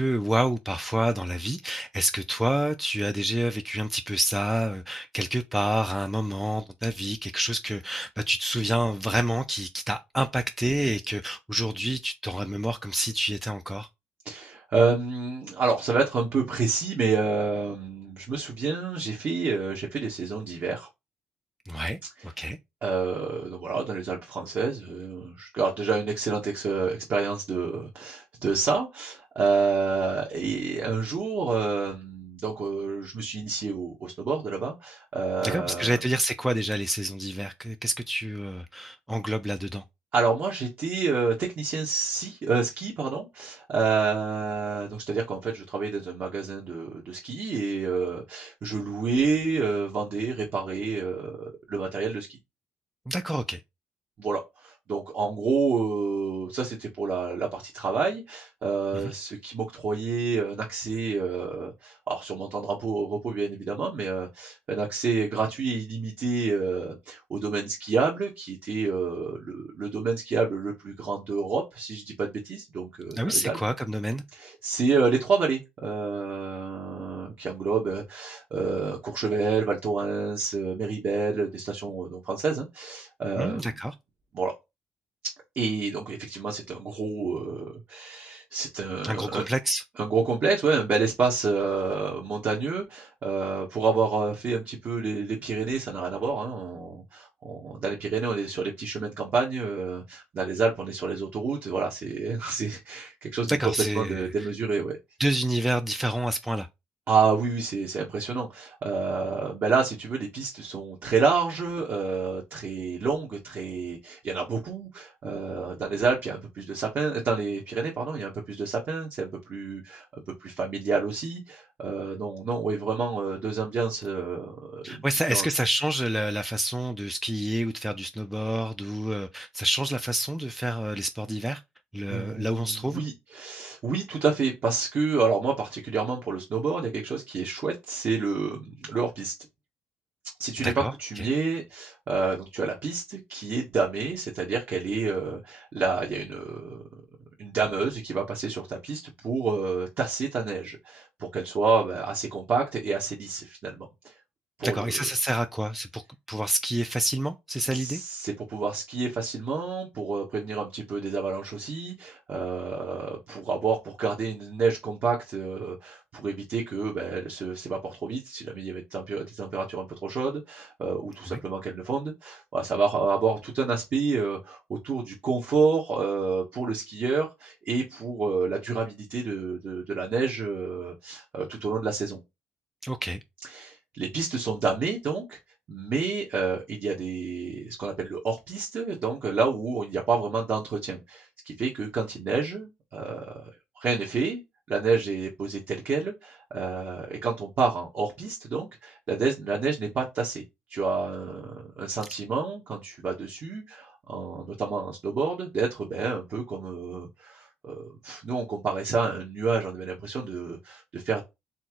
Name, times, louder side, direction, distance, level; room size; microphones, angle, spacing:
voice 1, 0.0-13.9 21.7-22.0 22.2-22.6 35.4-39.8 53.1-53.6 58.9-59.1 73.1-74.2 83.4-83.9 89.0-89.8 103.5-104.5 105.2-106.7 124.8-131.6 131.9-133.0 140.6-141.3 154.6-156.0 156.3-158.0 171.3-171.4 182.8-183.2, right 1 dB, 5° right, 0.5 m, -28 dB
voice 2, 14.2-20.9 22.8-36.0 40.1-52.4 54.2-73.6 74.3-83.7 84.3-84.5 85.5-89.4 90.0-103.5 103.9-105.0 107.1-120.0 120.4-125.4 132.1-139.3 140.4-140.7 141.0-146.8 147.4-154.2 154.6-154.9 157.7-174.6 174.8-182.2 183.5-185.4 185.7-193.5 193.7-194.4 194.7-200.4 200.7-211.2, right 4 dB, 55° right, 1.5 m, -29 dB
4.4 x 3.6 x 3.1 m
supercardioid pair, 65°, 4 cm